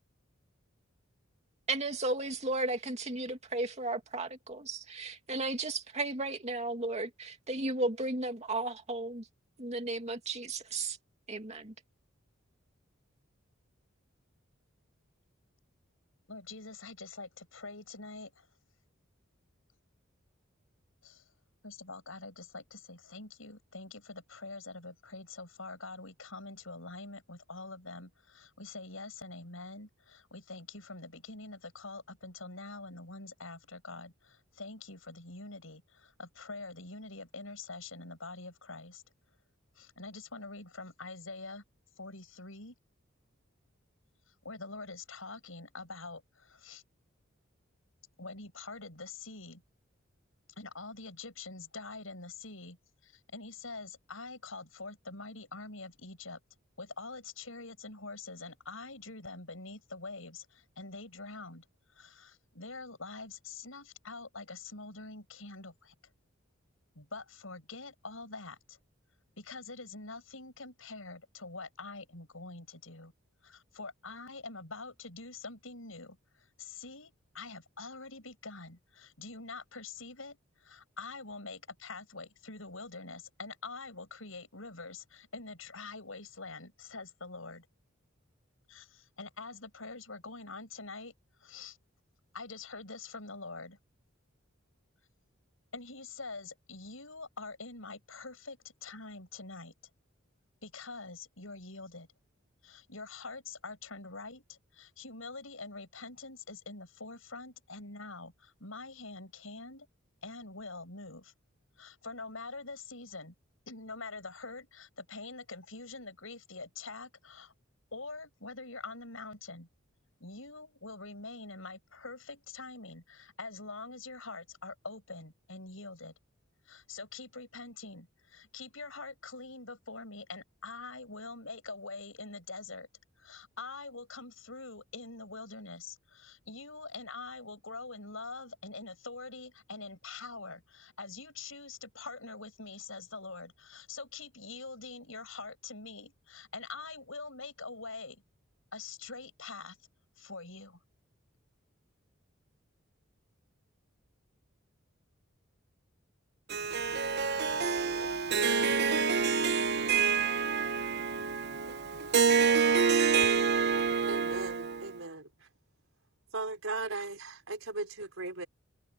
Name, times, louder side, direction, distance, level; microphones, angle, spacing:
voice 1, 1.7-9.2 9.6-11.0 11.3-11.7, right 2 dB, 35° right, 2.5 m, -34 dB
voice 2, 16.3-18.5 21.0-21.2 21.6-39.0 39.8-41.6 42.0-42.7 44.4-46.8 48.2-49.6 50.6-52.8 53.0-56.4 56.8-61.7 61.9-65.9 67.0-68.8 69.4-73.1 73.4-87.7 88.7-91.1 91.4-91.8 92.3-93.8 95.7-99.7 100.6-102.1 102.6-109.9 110.2-111.3 111.8-113.3 113.7-117.5 117.9-119.7 120.2-126.1 126.7-132.9 133.2-148.2 148.7-149.8 150.2-150.8, left 3 dB, 85° left, 7.1 m, -45 dB
Harp, 156.5-164.9, right 6 dB, 55° right, 0.9 m, -27 dB
voice 3, 164.1-165.5 166.3-168.5, right 3 dB, 75° right, 4.8 m, -37 dB
head